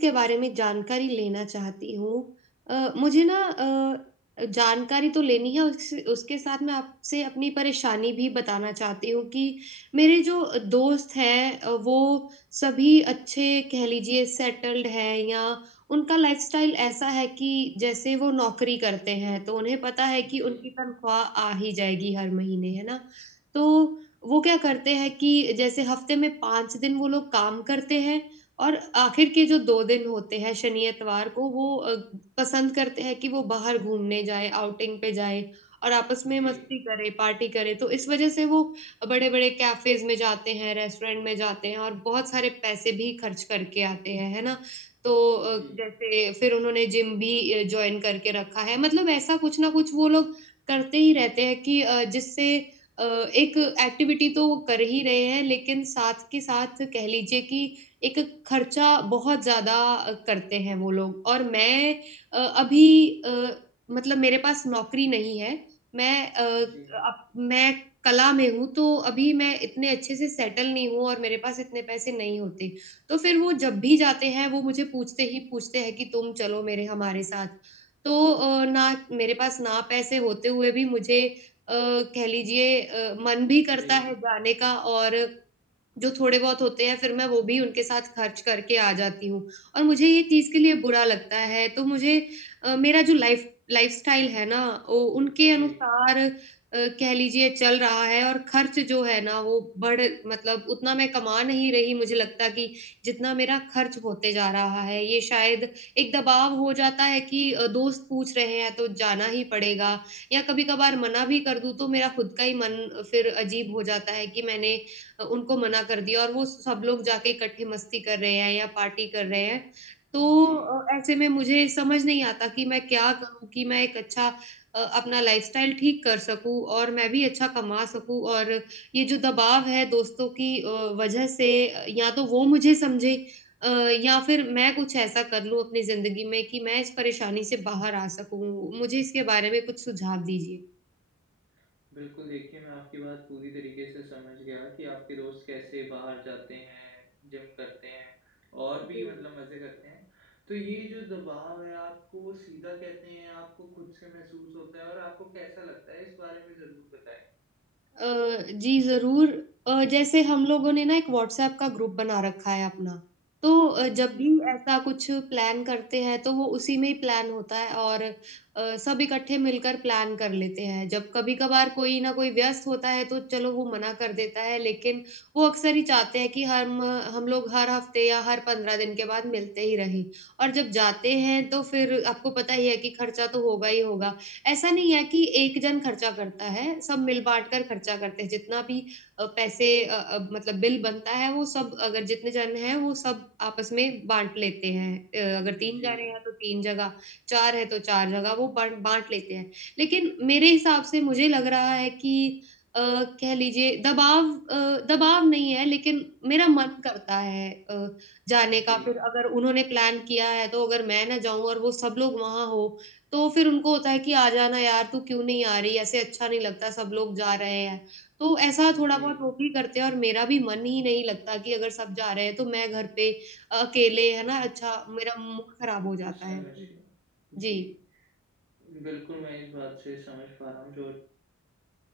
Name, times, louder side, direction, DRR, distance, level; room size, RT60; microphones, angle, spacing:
voice 1, 0.0-2.2 2.7-4.0 4.4-12.2 12.5-15.6 15.9-23.9 24.2-28.2 28.6-35.4 35.8-52.6 53.0-57.7 58.0-63.6 63.9-65.6 65.9-67.7 68.0-85.3 86.0-93.4 93.7-123.3 123.5-140.6 149.0-149.1 158.0-163.0 163.4-202.3 202.7-226.7 227.4-227.7, right 3 dB, 35° right, 13 dB, 1.1 m, -24 dB
voice 2, 20.2-20.6 36.2-36.7 45.4-45.8 66.7-67.0 83.7-84.0 95.4-95.7 120.2-120.6 141.9-157.2 163.8-164.3 195.5-196.1 208.5-208.9 218.7-219.2 226.1-226.9 227.3-227.8 228.6-230.9, right 1 dB, 70° right, -1 dB, 5.1 m, -41 dB
19.5 x 9.1 x 6.1 m, 0.38 s
head